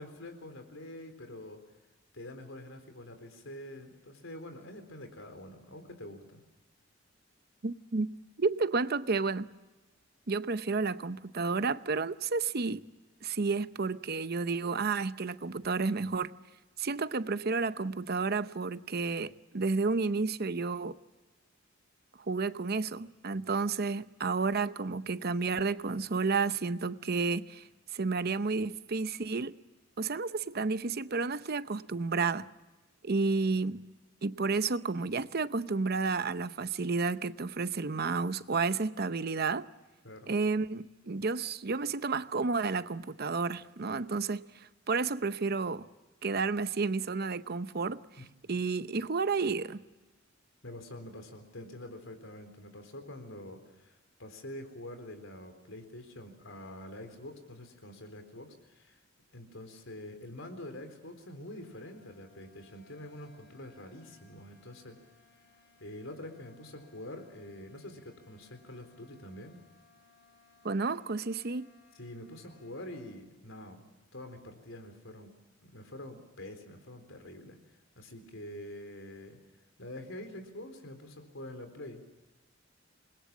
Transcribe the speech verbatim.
reflejos la Play, pero te da mejores gráficos la P C. Entonces, bueno, es depende de cada uno. ¿A vos qué te gusta? Yo te cuento que, bueno, yo prefiero la computadora, pero no sé si, si es porque yo digo, ah, es que la computadora es mejor. Siento que prefiero la computadora porque desde un inicio yo jugué con eso. Entonces, ahora como que cambiar de consola, siento que se me haría muy difícil. O sea, no sé si tan difícil, pero no estoy acostumbrada. Y, y por eso, como ya estoy acostumbrada a la facilidad que te ofrece el mouse o a esa estabilidad, Claro. em, yo, s- yo me siento más cómoda en la computadora, ¿no? Entonces, por eso prefiero quedarme así en mi zona de confort y, y jugar ahí. Me pasó, me pasó, te entiendo perfectamente. Me pasó cuando pasé de jugar de la PlayStation a la Xbox, no sé si conoces la Xbox. Entonces, el mando de la Xbox es muy diferente a la PlayStation, tiene algunos controles rarísimos. Entonces, eh, la otra vez que me puse a jugar, eh, no sé si que conoces Call of Duty también. Conozco, sí, sí. Sí, me puse a jugar y no, todas mis partidas me fueron, me fueron pésimas, fueron terribles. Así que la dejé ahí la Xbox y me puse a jugar en la Play.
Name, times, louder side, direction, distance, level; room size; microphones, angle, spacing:
voice 1, 0.0-1.6 2.1-6.4 40.0-40.3 48.2-48.3 50.6-59.0 59.3-65.0 65.8-69.6 72.0-73.8 74.1-75.3 75.6-77.6 78.0-79.4 79.8-82.0, left 1 dB, 85° left, 4.0 m, -46 dB
voice 2, 7.6-9.5 10.3-12.8 13.2-16.3 16.8-21.0 22.3-27.6 27.9-29.6 30.0-32.5 33.0-33.8 34.2-39.7 40.3-45.8 46.2-48.0 48.5-49.8 70.6-71.7, right 4 dB, 55° right, 0.8 m, -31 dB
sound 1, 61.4-73.2, left 4 dB, 60° left, 4.7 m, -65 dB
28.0 x 21.0 x 7.3 m
head